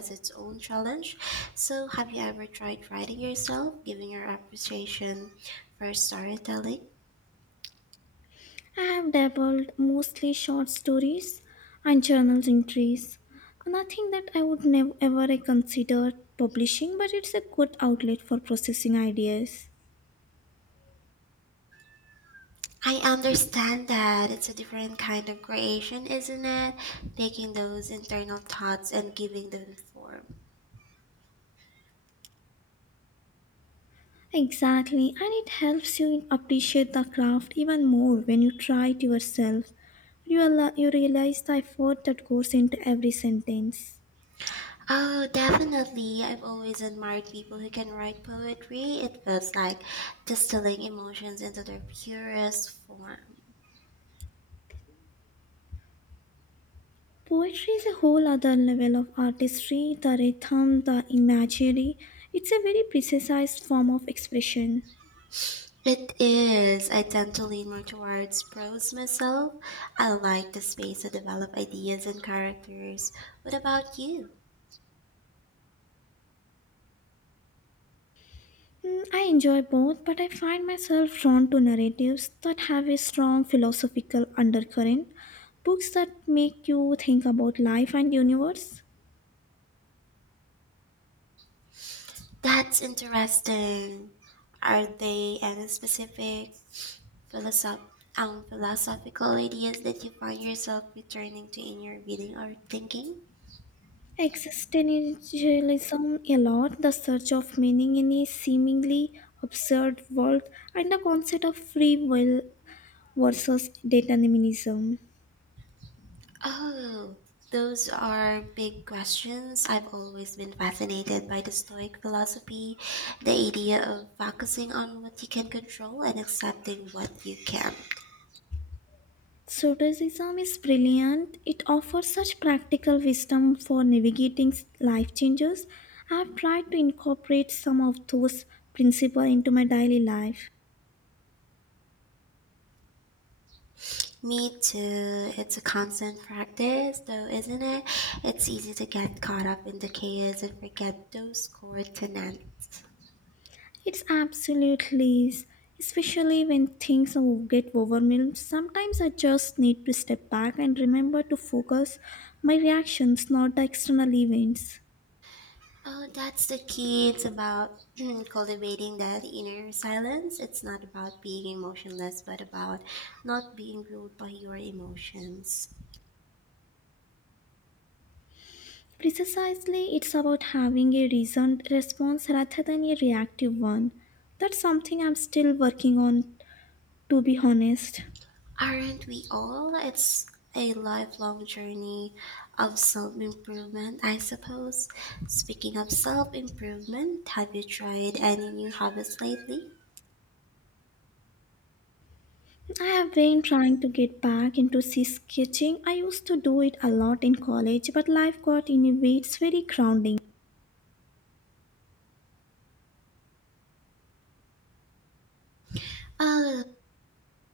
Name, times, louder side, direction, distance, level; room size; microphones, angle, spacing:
voice 1, 0.0-6.8 22.3-22.4 22.8-30.2 44.4-53.2 65.3-74.3 91.7-94.1 94.6-96.5 96.7-97.0 97.3-97.8 98.1-100.8 101.1-103.1 103.5-103.6 116.4-117.2 117.5-128.1 143.8-152.4 152.7-152.8 165.2-165.5 165.8-167.7 168.0-175.6 188.6-190.2 190.5-199.6 215.7-216.6, right 2 dB, 75° right, 2.2 m, -30 dB
voice 2, 8.8-11.3 11.6-13.1 13.3-16.1 16.4-19.6 34.3-39.6 40.3-43.8 57.3-64.8 78.8-88.7 104.2-109.3 109.5-112.8 113.2-115.0 129.5-138.4 138.7-140.5 153.9-155.4 155.8-164.8 178.5-183.9 184.4-186.3 187.1-188.1 202.7-210.2, left 3 dB, 40° left, 0.7 m, -25 dB
23.0 x 13.0 x 3.7 m
head